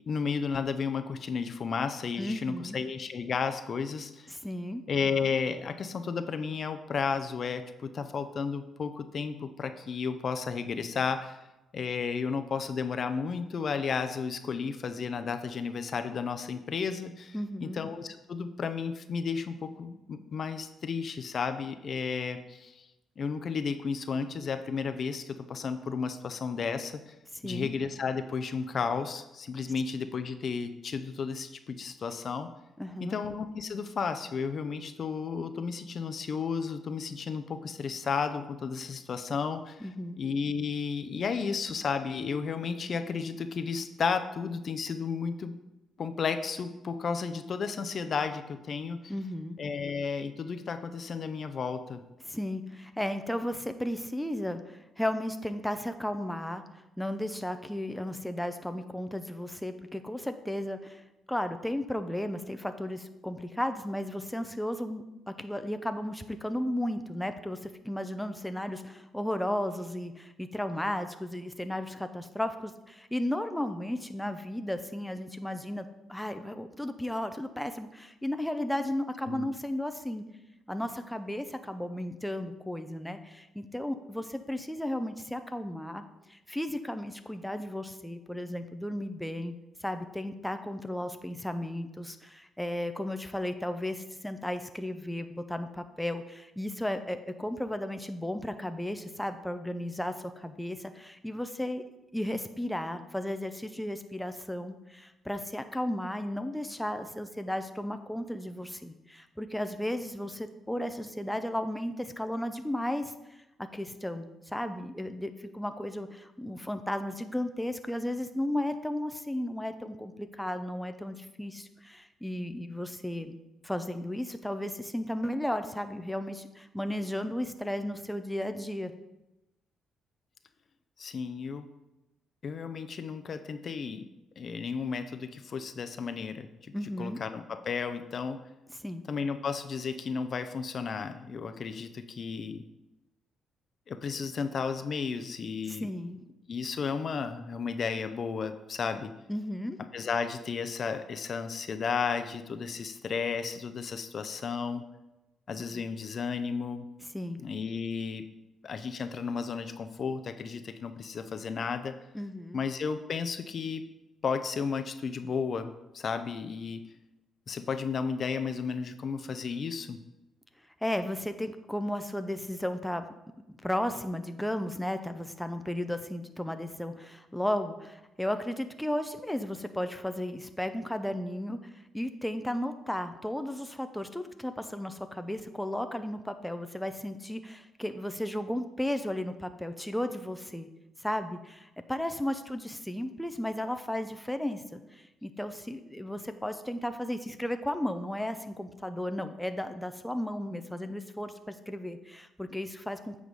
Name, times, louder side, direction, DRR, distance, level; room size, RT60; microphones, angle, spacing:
voice 1, 0.1-4.3 4.9-11.4 11.7-22.9 23.2-27.1 27.4-32.5 33.0-39.9 40.2-45.5 46.0-49.1 49.6-52.0 79.3-79.5 131.0-131.7 132.4-134.1 134.4-136.7 137.0-138.4 139.1-142.6 143.9-145.9 146.5-149.1 149.9-154.8 155.5-156.9 157.4-158.2 158.6-162.0 162.5-163.8 164.2-166.8 167.5-170.0, left 5 dB, 50° left, 9 dB, 0.6 m, -33 dB
voice 2, 2.2-2.8 4.3-4.8 17.3-17.8 27.4-27.7 32.8-33.2 39.8-40.2 49.1-49.6 52.2-80.2 80.7-89.6 89.8-101.8 102.1-113.1 113.7-123.3 123.6-128.9 136.7-137.2 138.8-139.0 145.7-146.2 149.3-149.8 157.0-157.4 162.1-162.6 170.8-173.0 173.5-190.7 191.0-203.2, left 1 dB, 5° left, 8 dB, 0.6 m, -34 dB
8.1 x 4.8 x 5.3 m, 0.97 s
cardioid pair, 90°, 0 cm